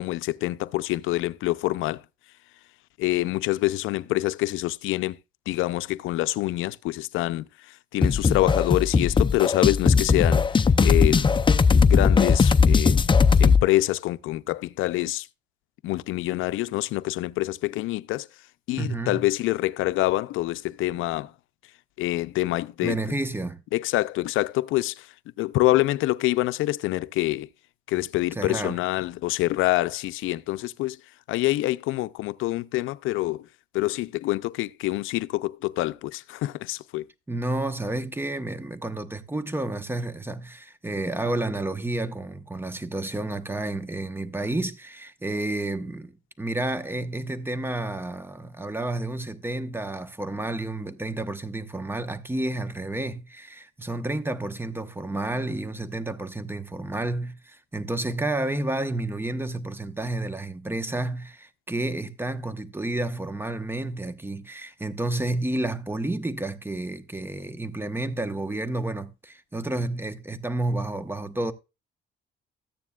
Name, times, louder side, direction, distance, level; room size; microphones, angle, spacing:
voice 1, 0.0-2.0 3.0-5.2 5.5-11.3 11.7-13.0 13.4-15.3 15.8-18.3 18.7-21.3 22.0-23.0 23.7-27.5 27.9-31.0 31.3-33.5 33.7-37.1, left 17 dB, 90° left, 0.5 m, -26 dB
sound 1, 8.0-13.6, left 5 dB, 25° left, 0.5 m, -19 dB
voice 2, 18.8-19.2 22.8-23.6 28.4-28.8 37.3-71.5, right 2 dB, 10° right, 1.0 m, -30 dB
14.0 x 9.5 x 2.3 m
cardioid pair, 90°, 20 cm